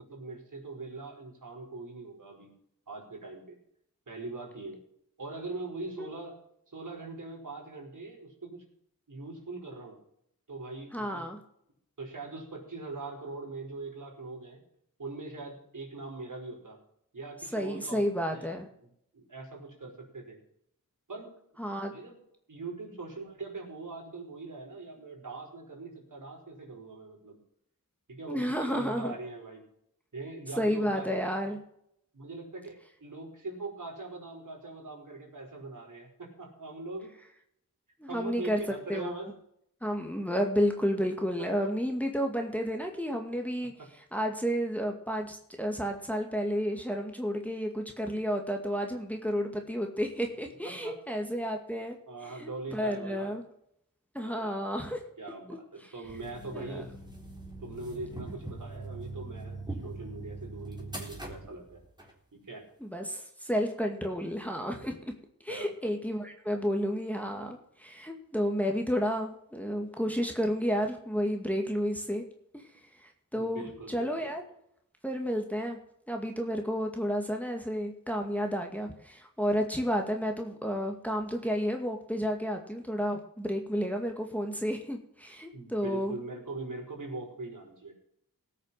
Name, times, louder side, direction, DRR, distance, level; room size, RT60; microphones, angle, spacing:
voice 1, 0.0-2.5 2.9-3.6 4.1-4.8 5.2-6.4 6.7-8.6 9.1-10.0 10.5-11.2 12.0-14.6 15.0-16.8 17.1-18.5 18.8-20.4 21.1-21.3 21.7-22.2 22.5-27.4 28.1-29.6 30.1-31.1 32.1-37.1 38.1-39.3 41.4-41.7 43.8-43.9 50.6-51.0 52.1-53.3 54.2-54.8 55.2-56.9 57.6-61.8 62.3-62.7 65.5-65.9 73.3-74.3 85.5-87.9, right 3 dB, 60° right, -1 dB, 5.2 m, -42 dB
voice 2, 10.9-11.4 17.5-18.7 21.6-21.9 28.3-29.1 30.6-31.6 38.0-38.6 38.9-39.1 39.8-43.7 44.1-52.0 52.2-53.4 54.1-55.0 55.5-55.6 55.8-55.9 56.5-56.8 62.8-65.0 65.4-72.2 72.5-72.7 73.0-74.4 75.0-75.8 76.1-86.1, equal, 5° left, 2 dB, 2.2 m, -31 dB
sound 1, 56.0-62.1, right 2 dB, 10° right, 3.8 m, -42 dB
18.0 x 6.7 x 5.7 m, 0.73 s
wide cardioid pair, 55°, 35 cm